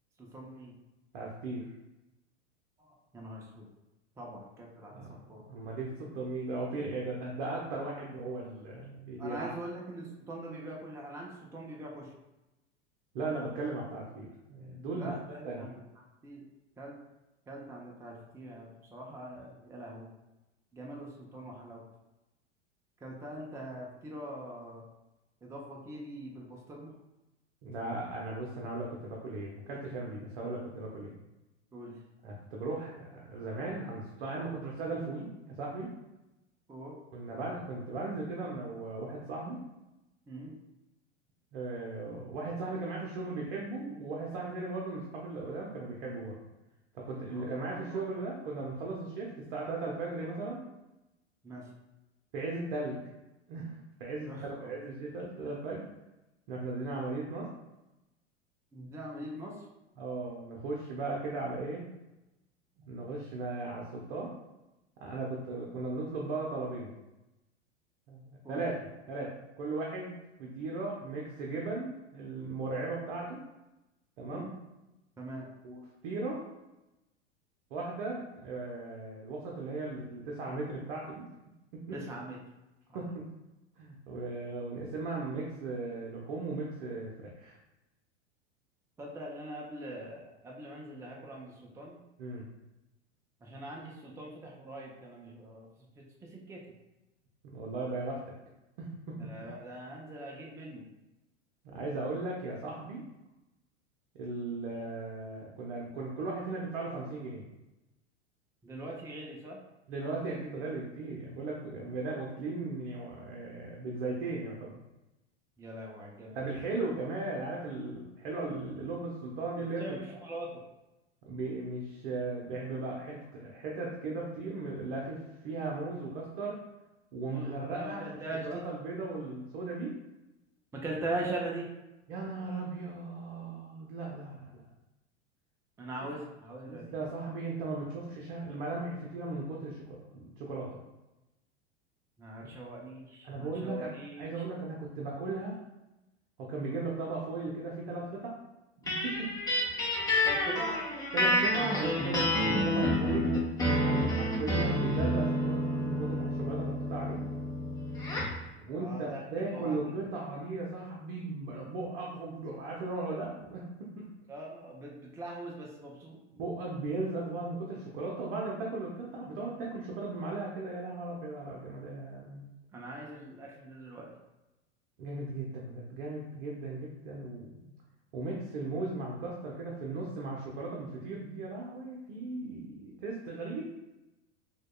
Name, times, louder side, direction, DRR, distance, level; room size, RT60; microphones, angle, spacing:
voice 1, 0.2-0.7 2.8-3.7 4.2-4.9 5.3-5.4 9.2-12.1 14.9-15.7 16.2-16.4 16.8-16.9 17.5-20.1 20.7-21.8 23.0-24.8 25.4-26.9 31.7-31.9 36.7-36.9 40.3-40.5 47.3-48.0 51.4-51.6 54.3-54.7 58.7-59.6 68.4-68.6 74.2-74.5 75.2-75.5 81.9-82.4 82.9-83.0 89.0-92.0 93.4-95.9 96.3-96.6 99.2-100.8 108.6-109.6 115.6-116.4 119.8-120.5 127.3-128.6 130.7-131.7 135.8-136.9 142.2-144.3 150.2-150.8 158.8-159.3 159.5-159.8 164.3-166.2 172.7-174.1, right 1 dB, 10° right, -2 dB, 0.5 m, -42 dB
voice 2, 1.1-1.7 4.9-5.2 5.5-9.5 13.1-15.1 15.4-15.7 27.6-31.1 32.2-35.9 37.1-39.6 41.5-46.4 46.9-50.7 52.3-53.0 53.5-54.3 54.6-55.9 56.5-57.5 60.0-61.9 62.8-64.3 65.0-66.9 68.1-73.4 74.2-74.4 75.6-76.5 77.7-81.2 81.7-82.0 82.9-83.3 83.8-87.5 92.2-92.5 97.4-98.2 98.8-99.2 101.6-103.0 104.1-107.5 109.9-114.8 116.3-120.0 121.2-126.6 127.1-128.1 128.4-130.0 132.1-134.6 136.7-140.8 143.2-143.9 144.2-145.6 146.4-148.3 148.8-149.3 151.1-157.2 158.6-164.1 166.3-172.4 175.0-177.7 178.1-183.7, right 3 dB, 50° right, -2 dB, 0.8 m, -37 dB
sound 1, 148.9-158.4, left 1 dB, 10° left, 0.9 m, -29 dB
6.1 x 2.3 x 2.2 m, 0.98 s
figure-of-eight pair, 85°, 36 cm